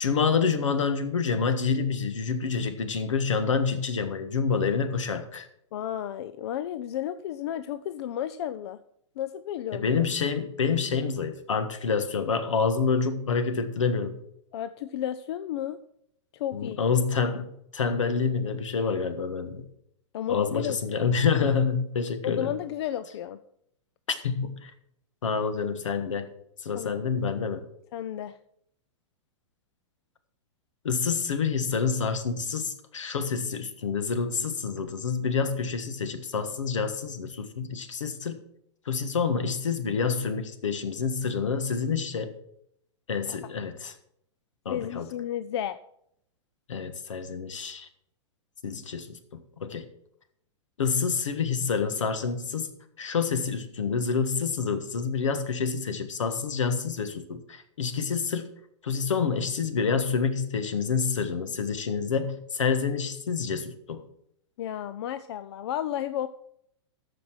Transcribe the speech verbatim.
Cumaları cumadan cümbür cemaat cicili bicili cücüklü cecekli cingöz candan cinci cemali cumbalı evine koşardık. Vay var ya güzel okuyorsun ha çok hızlı maşallah. Nasıl böyle E benim oluyor? şeyim benim şeyim zayıf. Artikülasyon. Ben ağzımı böyle çok hareket ettiremiyorum. Artikülasyon mu? Çok iyi. Ağız tem, tembelliği mi ne bir şey var galiba bende. Ama Ağzım güzel açasım okuyorsun. gelmiyor. Teşekkür O zaman da ederim. güzel okuyorsun. Sağ ol canım sen de. Sıra Tamam. sende mi bende mi? Sen de. Issız Sivrihisar'ın sarsıntısız şosesi üstünde zırıltısız sızıltısız bir yaz köşesi seçip sassız, cazsız ve susuz, içkisiz sır, sosisonla işsiz bir yaz sürmek isteyişimizin sırrını sizin işte... Evet, si- evet, orada Siz kaldık. işinize. Evet, serzeniş. Sizce sustum. Okey. Issız Sivrihisar'ın sarsıntısız şosesi üstünde zırıltısız sızıltısız bir yaz köşesi seçip sassız, cazsız ve susuz, içkisiz sırf sosisonla eşsiz bir yaz sürmek isteyişimizin sırrını sezişinize serzenişsizce sustum. Ya maşallah. Vallahi bu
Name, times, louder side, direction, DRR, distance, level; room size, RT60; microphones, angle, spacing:
voice 1, 0.0-5.5 9.7-14.2 16.5-19.6 20.3-22.5 24.1-24.7 25.2-26.3 26.6-27.6 30.8-38.4 38.8-42.3 43.1-43.9 44.6-45.1 46.7-47.9 48.6-49.8 50.8-52.7 53.0-58.5 58.8-64.0, left 5 dB, 85° left, 10 dB, 1.5 m, -28 dB
voice 2, 5.7-8.8 9.2-9.9 14.5-15.8 16.3-16.8 20.1-20.8 22.2-23.4 26.7-26.9 27.9-28.4 43.3-43.4 44.7-45.8 64.6-66.3, left 11 dB, 60° left, 13 dB, 0.5 m, -32 dB
13.5 x 5.3 x 6.3 m, 0.73 s
hypercardioid pair, 130°, 16 cm